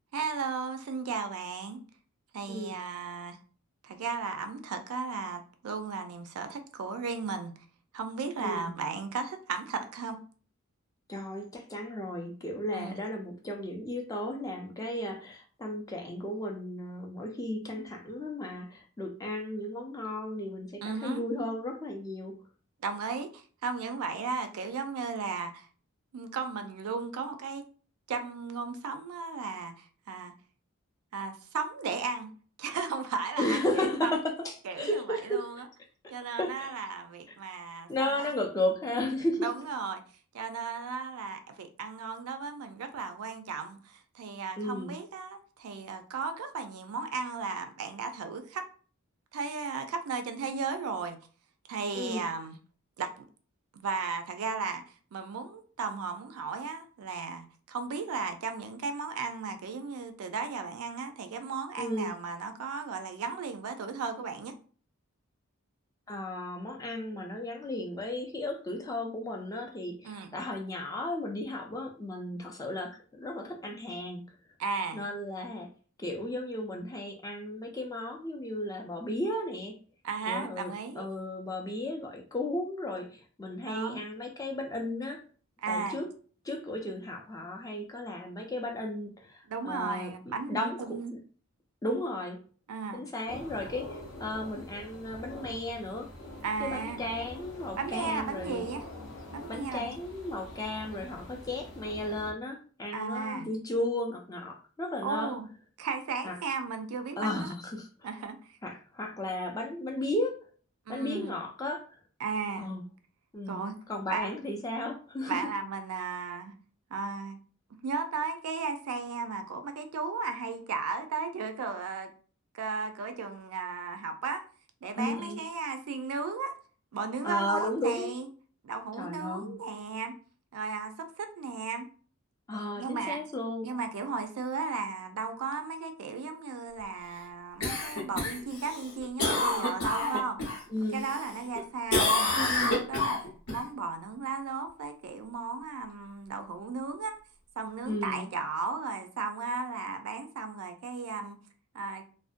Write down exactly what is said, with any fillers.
Hello, xin chào bạn. Thì, Ừm. à, thật ra là ẩm thực á là luôn là niềm sở thích của riêng mình, hông biết là Ừm. bạn có thích ẩm thực hông? Trời ơi, chắc chắn rồi, kiểu là, Ừm. đó là một trong những yếu tố làm cái, a, tâm trạng của mình, ờ, mỗi khi căng thẳng á mà được ăn những món ngon thì mình sẽ cảm Ừm thấy hứm. vui hơn rất là nhiều. Đồng ý. Hông những vậy á, kiểu, giống như là, ừm, con mình luôn có một cái châm ngôn sống á là, à, à, sống để ăn, chứ hông phải là ăn để sống, kiểu như vậy luôn á. Cho nên á là việc mà, sao Nó nó ta ngược ngược ha. đúng rồi, cho nên á là việc ăn ngon đối với mình rất là quan trọng. Thì, à, không Ừm. biết á, thì, ờ, có rất là nhiều món ăn là bạn đã thử khắp thế khắp nơi trên thế giới rồi, thì, Ừm. ờm, đặc và thật ra là mình muốn tò mò muốn hỏi á là không biết là trong những cái món ăn mà, kiểu, giống như từ đó giờ bạn ăn á, thì cái món ăn Ừm. nào mà nó có, gọi là, gắn liền với tuổi thơ của bạn nhất? Ờ, món ăn mà nó gắn liền với ký ức tuổi thơ của mình á, thì Ừm. tại hồi nhỏ mình đi học á, mình thật sự là rất là thích ăn hàng, À. nên là, kiểu, giống như mình hay ăn mấy cái món giống như là bò bía nè, À há, đồng rồi ý. ừ, bò bía gỏi cuốn, rồi mình hay Ngon. ăn mấy cái bánh in á, tại À. trước trước cửa trường học họ hay có làm mấy cái bánh in, Đúng ờ, rồi, bánh đóng cục in. đúng rồi, À. chính xác, rồi cái, ờ, mình ăn, ơ, bánh me nữa, cái bánh À. tráng màu Bánh me là cam bánh rồi gì á? Bánh bánh me là tráng màu cam rồi họ có chét me lên á, ăn nó À. chua chua, ngọt ngọt, rất là ngon. Ồ, khai sáng Hoặc nha, mình chưa biết ờ, bánh đó. hoặc hoặc là bánh bánh pía, bánh pía Ừm. ngọt á. À. Ừ, Trời ừm, ơi, còn bạn bạn thì sao? bạn làm mình, à, à, nhớ tới cái xe mà của mấy cái chú mà hay chở tới chữa cửa c cửa trường, à, học á, để Ừm, bán mấy ừm. cái, a, xiên nướng á, bò nướng lá Ờ, lốt đúng, nè, đúng. đậu hũ Trời nướng ơi! nè, rồi, à, xúc xích nè. Ờ, Nhưng chính mà xác luôn. nhưng mà, kiểu, hồi xưa á là đâu có mấy cái, kiểu, giống như là mấy cái bò viên chiên, cá viên chiên giống như bây giờ đâu, phải hông? Ừm. Cái đó là nó ra sau, nhưng mà hồi trước á là món bò nướng lá lốt với, kiểu, món, ờm, đậu hũ nướng á, xong nướng tại Ừm. chỗ rồi xong á là bán xong rồi cái, ưm, à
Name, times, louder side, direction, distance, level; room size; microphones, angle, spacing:
voice 1, 0.1-1.8 2.3-3.4 3.8-7.5 7.9-10.2 12.7-13.0 20.8-21.2 22.8-25.7 26.1-27.7 28.1-30.3 31.1-32.3 32.6-34.1 34.6-35.7 36.1-38.3 39.4-40.0 40.3-48.7 49.3-51.2 51.7-52.6 53.0-53.2 53.7-54.8 55.1-64.6 70.0-70.4 74.6-75.0 80.0-81.1 83.6-84.0 85.6-86.0 89.5-91.1 92.7-93.0 96.4-97.1 97.8-98.9 99.3-99.9 102.9-103.5 105.0-105.5 105.8-107.5 108.0-108.6 110.9-111.4 112.2-112.7 113.5-113.8 114.1-114.3 115.3-116.5 116.9-117.4 117.8-122.1 122.5-124.4 124.8-126.5 126.9-128.3 128.6-130.2 130.5-131.9 132.8-133.2 133.6-140.4 140.8-143.2 143.5-147.2 147.6-151.4 151.7-152.0, right 4 dB, 90° right, 0.4 m, -35 dB
voice 2, 8.4-8.7 11.1-22.4 33.4-35.4 36.4-36.7 37.9-39.5 44.6-44.9 51.9-52.3 61.8-62.1 66.1-74.3 74.9-75.7 76.0-79.8 80.3-85.2 85.7-86.1 86.4-90.1 90.5-91.0 91.8-92.4 92.9-96.1 96.6-98.7 99.5-105.3 106.2-106.3 107.2-108.1 108.6-110.4 110.9-111.9 112.6-112.9 113.3-113.6 113.9-115.4 124.9-125.4 127.2-128.1 129.0-129.6 132.5-133.7 140.7-141.0 147.9-148.3, left 1 dB, 15° left, 0.3 m, -34 dB
sound 1, 93.3-102.3, left 1 dB, 60° left, 0.6 m, -45 dB
Cough, 137.6-140.6 141.0-141.6 141.9-143.6 148.0-148.1, left 2 dB, 90° left, 0.9 m, -28 dB
2.5 x 2.1 x 2.4 m
head